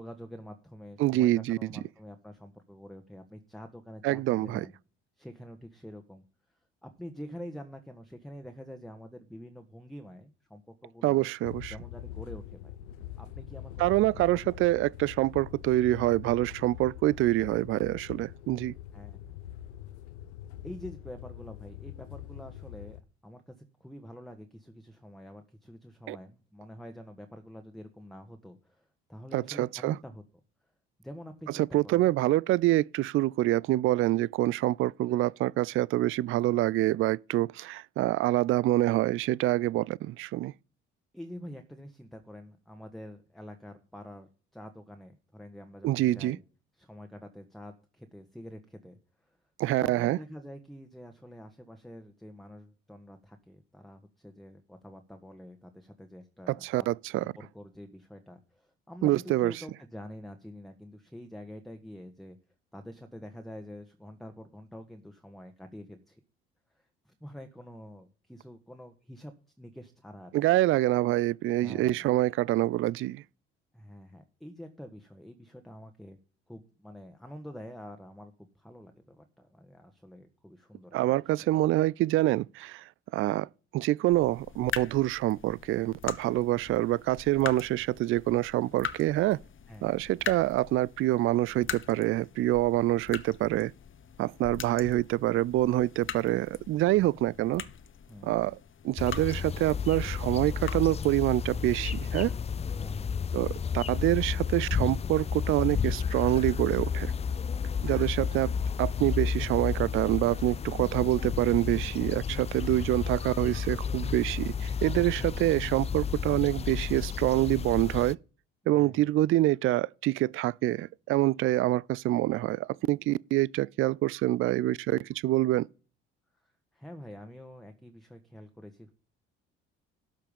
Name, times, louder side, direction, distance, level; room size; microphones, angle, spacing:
voice 1, 0.0-4.7 5.2-6.2 6.8-11.3 11.7-12.8 13.2-14.4 18.9-19.2 20.6-23.5 23.8-30.2 31.0-32.1 41.1-46.4 46.8-49.0 49.3-49.4 49.8-56.9 57.2-62.4 62.7-66.2 66.7-70.3 71.6-72.1 73.7-76.2 76.5-81.0 81.4-81.5 89.7-89.9 96.9-97.2 98.1-98.3 102.8-103.3 107.8-108.1 112.6-112.9 115.1-115.3 118.7-119.1 126.4-128.9, equal, ahead, 1.6 m, -47 dB
voice 2, 1.0-1.6 4.0-4.7 11.0-11.7 13.8-18.7 26.1-26.2 29.3-30.0 31.5-40.5 45.8-46.4 49.6-50.2 56.5-57.3 59.0-59.5 70.3-73.2 80.9-83.5 83.7-89.4 89.8-93.7 94.2-97.6 98.2-98.6 98.8-102.3 103.3-107.1 107.8-108.5 108.8-118.2 118.7-125.7, right 16 dB, 40° right, 0.4 m, -26 dB
sound 1, 11.4-23.0, left 11 dB, 80° left, 0.8 m, -44 dB
erst tropfts dann läufts dann tropfts, 84.1-102.0, left 8 dB, 40° left, 1.2 m, -43 dB
sound 2, 99.0-118.1, left 6 dB, 20° left, 0.4 m, -32 dB
12.5 x 6.6 x 5.3 m
hypercardioid pair, 55°, 33 cm